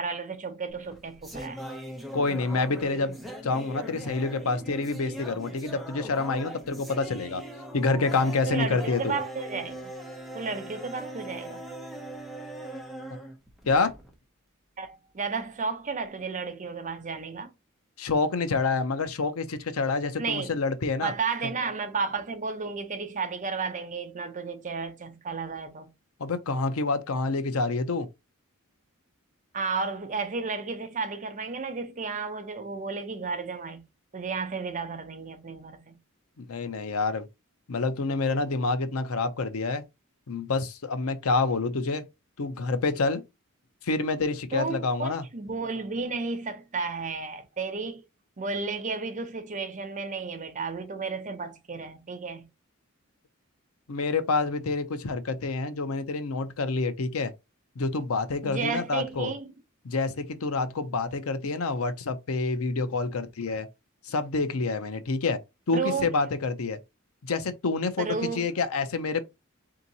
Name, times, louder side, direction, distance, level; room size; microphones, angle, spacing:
voice 1, 0.0-1.6 8.5-9.9 10.3-11.6 14.8-17.5 20.2-20.5 21.0-25.9 29.5-33.8 34.1-36.0 44.5-48.0 48.4-52.5 58.4-59.5 65.7-66.1 68.0-68.5, right 4 dB, 35° right, 0.6 m, -33 dB
sound 1, 0.7-14.1, right 1 dB, ahead, 0.8 m, -40 dB
voice 2, 2.1-3.1 3.4-7.4 7.7-9.2 13.7-13.9 18.0-21.1 26.2-28.1 36.4-37.3 37.7-39.8 40.3-42.1 42.4-43.2 43.8-45.2 53.9-57.3 57.8-59.3 59.8-63.7 64.1-65.4 65.7-66.8 67.2-69.2, left 3 dB, 85° left, 0.6 m, -27 dB
3.6 x 2.8 x 4.0 m
head